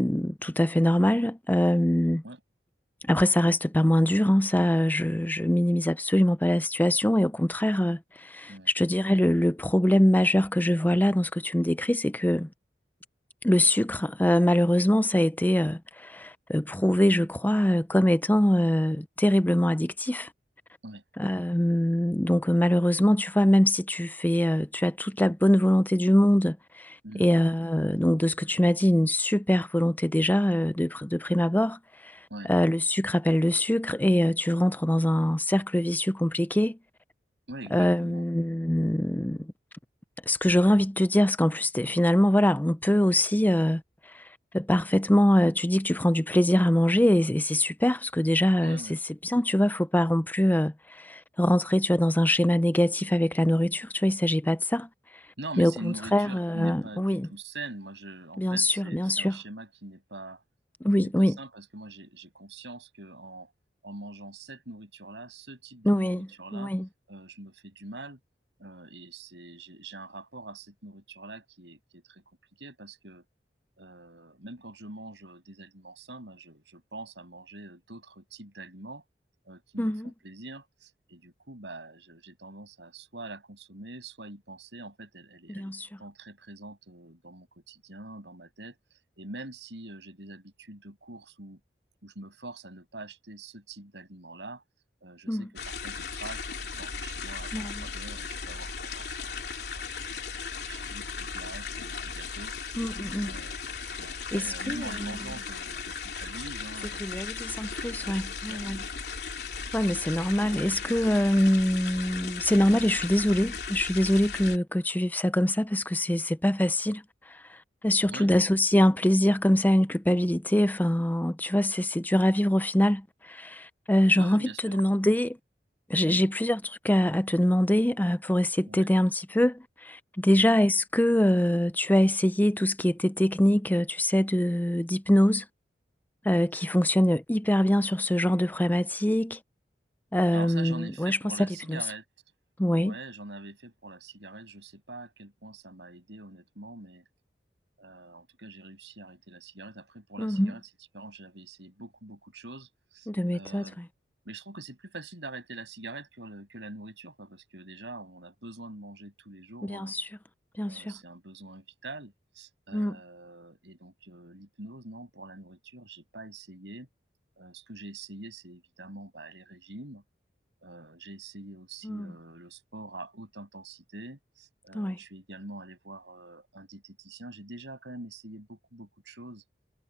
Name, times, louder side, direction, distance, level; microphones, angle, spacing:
voice 1, 0.0-2.2 3.0-12.5 13.4-20.3 21.2-32.2 32.5-36.8 37.7-39.5 40.3-43.8 44.1-44.2 44.5-48.8 49.2-54.9 55.6-57.3 58.4-59.4 60.8-61.4 65.8-66.9 79.8-80.1 85.5-85.9 95.3-95.5 97.5-97.8 102.8-103.4 104.3-105.1 107.0-108.8 109.7-117.0 117.5-117.6 117.8-125.4 125.9-135.4 136.2-139.4 140.1-141.2 141.7-141.8 142.6-142.9 150.2-150.5 153.1-153.8 159.6-160.1 160.6-160.9 162.7-163.0 171.8-172.1 174.7-175.0, left 1 dB, 10° left, 0.6 m, -24 dB
voice 2, 37.5-38.2 48.6-49.0 55.4-60.4 60.9-63.5 63.8-66.7 67.1-68.2 68.6-72.2 72.6-73.2 73.8-79.0 79.4-85.7 86.0-88.8 89.2-91.6 92.0-94.6 95.0-102.5 103.2-103.6 104.0-107.4 108.0-108.9 118.1-118.3 124.1-124.8 126.0-126.2 128.7-128.9 130.2-130.4 140.3-142.0 142.7-147.0 147.8-150.6 150.9-153.8 154.2-159.9 160.7-166.9 167.4-170.0 170.6-179.4, right 2 dB, 85° right, 8.0 m, -44 dB
sound 1, 95.6-114.6, left 5 dB, 65° left, 3.0 m, -37 dB
head